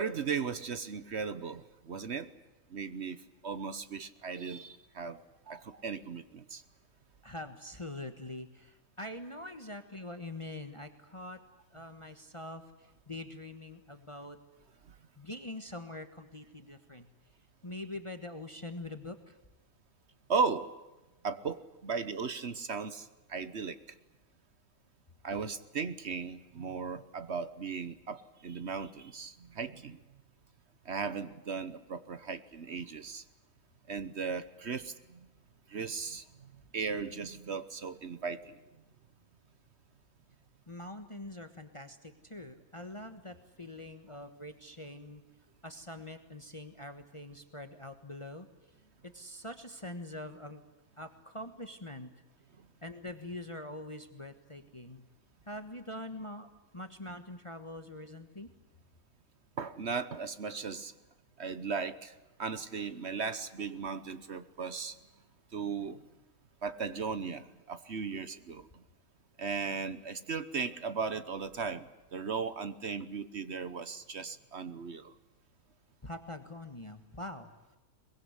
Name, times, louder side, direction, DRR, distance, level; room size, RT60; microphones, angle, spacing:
voice 1, 0.0-2.3 2.7-3.2 3.4-5.2 5.5-6.6 20.3-20.7 21.2-23.8 25.2-30.0 30.8-33.2 33.9-35.2 35.7-36.2 36.7-38.6 59.6-60.9 61.4-62.1 62.4-65.0 65.5-66.0 66.6-68.7 69.4-75.1, right 5 dB, 50° right, 13 dB, 1.2 m, -37 dB
voice 2, 7.2-11.4 11.7-14.4 15.2-17.1 17.6-19.4 40.7-45.2 45.6-48.5 49.0-50.6 51.0-52.1 52.8-55.0 55.5-56.5 56.7-58.5 76.0-77.5, left 1 dB, 20° left, 8 dB, 1.4 m, -44 dB
23.0 x 21.5 x 9.6 m, 1.0 s
omnidirectional pair, 1.5 m